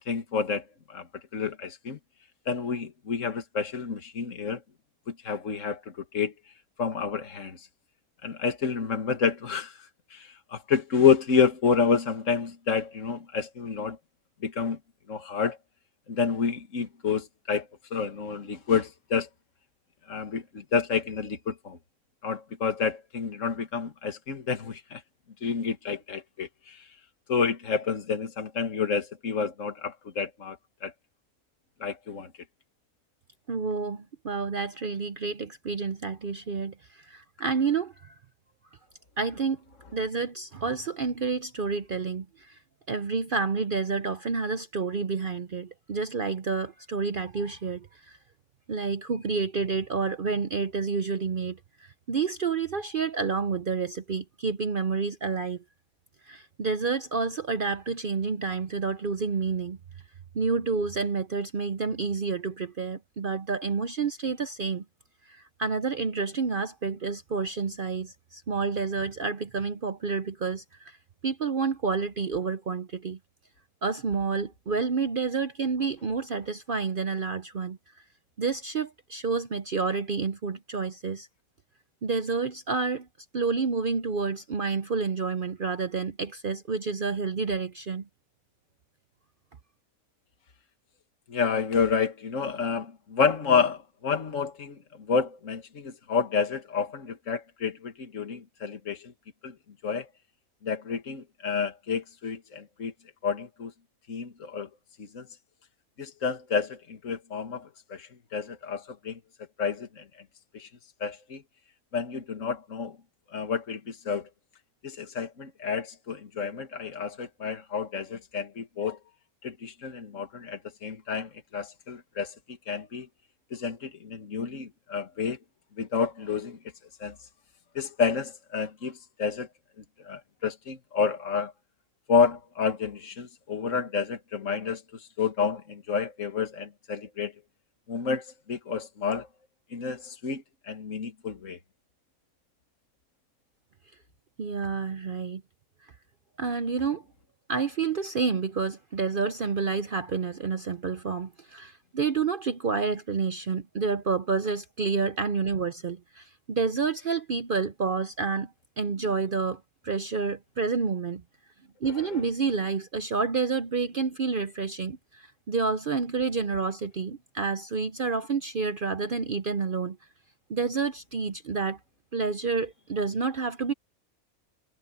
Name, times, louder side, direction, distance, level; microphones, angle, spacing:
voice 1, 0.1-1.1 1.3-2.0 2.5-4.6 5.1-6.3 6.8-7.7 8.2-14.0 14.4-14.8 15.1-15.6 16.1-19.3 20.1-21.8 22.2-25.0 25.4-26.9 27.3-30.9 31.8-32.3 91.3-99.1 99.4-99.5 99.8-100.1 100.6-102.9 103.2-103.7 104.1-104.7 105.0-105.3 106.0-109.2 109.6-110.0 110.5-110.7 111.0-111.4 111.9-113.0 113.3-114.3 114.8-119.0 119.4-122.4 122.7-123.1 123.5-125.4 125.8-126.6 127.0-127.2 127.8-129.5 130.0-131.5 132.1-137.3 137.9-139.3 139.7-141.6 161.9-162.2, left 6 dB, 60° left, 2.1 m, -29 dB
voice 2, 33.5-38.1 39.2-39.6 39.9-42.6 42.9-48.2 48.7-55.6 56.3-59.8 60.3-64.8 65.3-71.0 71.2-73.2 73.8-77.8 78.4-81.3 82.0-83.1 83.3-88.0 144.4-145.4 146.4-147.0 147.5-158.5 158.8-161.2 161.8-170.0 170.5-171.8 172.1-173.7, right 5 dB, 45° right, 0.7 m, -29 dB
omnidirectional pair, 1.5 m